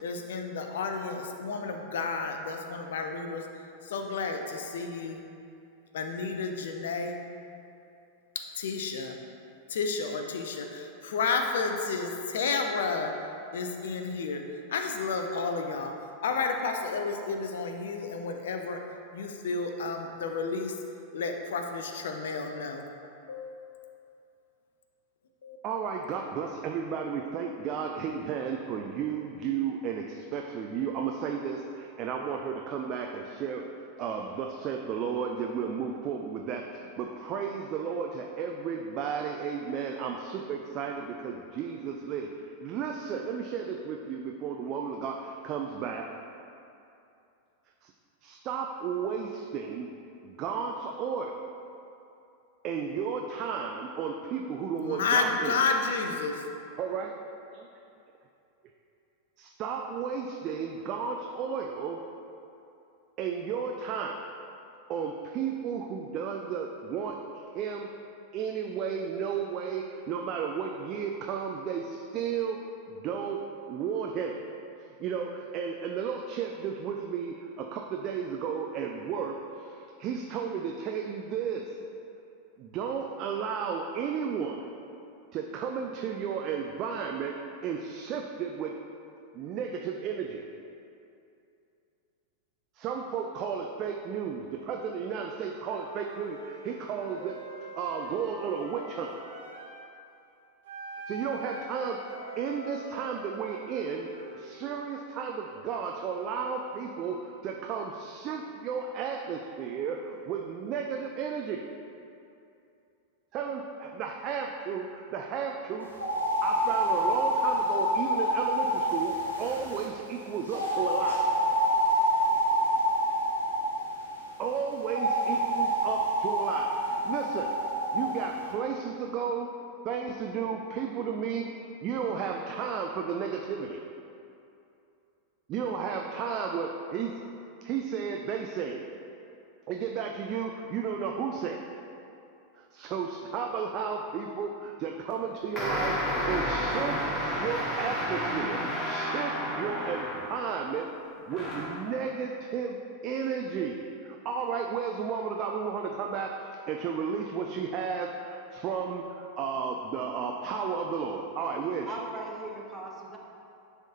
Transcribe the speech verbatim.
is in the audience. Woman of God, that's one of our leaders. So glad to see you. Anita, Janae, Tisha, Tisha or Tisha. Prophetess Tara is in here. I just love all of y'all. All right, Apostle Ellis, it is on you, and whenever you feel um, the release, let Prophetess Tremel know. All right, God bless everybody. We thank God, King Han, for you, you, and especially you. I'm going to say this, and I want her to come back and share, uh, thus saith the Lord, and then we'll move forward with that. But praise the Lord to everybody. Amen. I'm super excited because Jesus lives. Listen, let me share this with you before the woman of God comes back. Stop wasting God's oil and your time on people who don't want God. My God, Jesus. All right? Stop wasting God's oil and your time on people who doesn't want him anyway, no way, no matter what year comes, they still don't want him. You know, and, and the Lord shared this with me a couple of days ago at work. He's told me to tell you this. Don't allow anyone to come into your environment and sift it with negative energy. Some folk call it fake news. The President of the United States calls it fake news. He calls it uh, going on a witch hunt. So you don't have time in this time that we're in, serious time with God, to allow people to come sift your atmosphere with negative energy. Tell them the half-truth, the half-truth, I found a long time ago, even in elementary school, always equals up to a lie. Always equals up to a lie. Listen, you got places to go, things to do, people to meet. You don't have time for the negativity. You don't have time with he, he said, they said. And get back to you, you don't know who said. So stop allowing people to come into your life and shift your atmosphere, shift your environment with negative energy. All right, where's the woman of God? We want her to come back and to release what she has from uh, the uh, power of the Lord. All right, where is she? All right, here, Apostle.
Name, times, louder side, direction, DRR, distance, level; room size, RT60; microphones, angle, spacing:
voice 1, 0.0-3.4 3.9-5.2 5.9-7.2 8.4-9.2 9.7-13.1 13.5-14.4 14.7-15.9 16.2-18.8 19.1-20.7 21.1-22.8 23.3-23.9 25.4-25.6 54.8-56.4, left 4 dB, 60° left, 5 dB, 0.5 m, -31 dB
voice 2, 25.6-46.1 47.8-47.9 48.2-49.9 50.2-51.4 52.6-55.7 56.8-57.2 57.5-57.7 59.4-62.0 63.2-64.2 64.9-67.2 67.5-67.9 68.3-72.6 72.9-73.4 73.7-74.4 75.0-81.7 82.6-84.6 85.3-87.4 87.6-88.7 89.3-90.4 92.7-99.2 101.1-111.7 113.3-116.0 116.4-121.3 124.4-127.5 127.9-129.5 129.8-131.5 131.8-133.8 135.5-137.1 137.6-138.8 139.7-141.6 142.6-147.0 147.4-156.4 156.7-162.0, right 6 dB, 35° right, 2 dB, 0.4 m, -33 dB
Wind instrument woodwind instrument, 95.6-99.9 100.6-104.5, right 2 dB, 50° right, 1.4 m, -44 dB
sound 1, 115.9-119.8 120.5-123.8 124.9-128.1, right 1 dB, 85° right, 0.9 m, -27 dB
sound 2, 145.6-150.6 151.3-151.9, equal, 15° left, 1.3 m, -31 dB
voice 3, 161.9-163.2, right 2 dB, 10° right, -2 dB, 0.9 m, -38 dB
10.5 x 3.5 x 2.8 m, 2.7 s
figure-of-eight pair, 90°, 0 cm